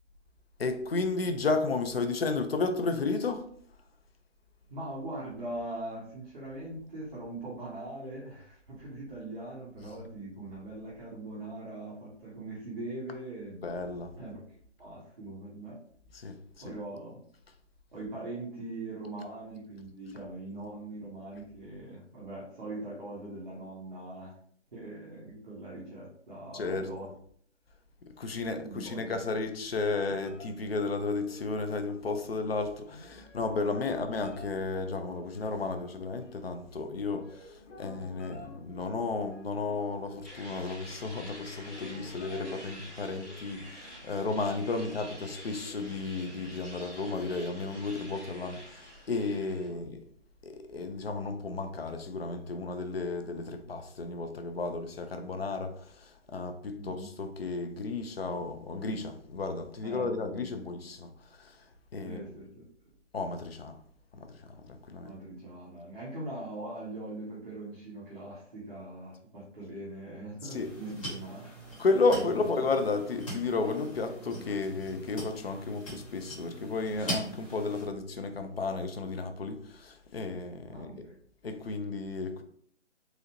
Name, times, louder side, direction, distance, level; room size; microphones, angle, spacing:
voice 1, 0.6-3.5 13.6-14.1 16.1-16.4 16.6-16.7 26.5-26.9 28.2-50.0 50.4-61.6 61.9-62.2 63.1-63.8 64.1-65.1 70.5-70.7 71.8-80.9 81.4-82.4, left 3 dB, 55° left, 0.5 m, -33 dB
voice 2, 4.7-13.6 14.2-14.4 14.8-15.8 16.6-17.2 17.9-24.3 24.7-27.1 28.6-29.3 33.9-34.0 49.7-49.8 56.7-57.1 59.8-60.8 62.0-62.7 65.0-71.4 72.2-72.5 80.7-81.1, right 2 dB, 45° right, 1.0 m, -41 dB
sound 1, 30.1-46.0, left 2 dB, 85° left, 1.1 m, -51 dB
sound 2, 40.2-49.7, equal, 15° right, 1.0 m, -48 dB
sound 3, 70.5-77.9, equal, 25° left, 0.9 m, -41 dB
3.8 x 2.0 x 2.7 m
hypercardioid pair, 170°, 37 cm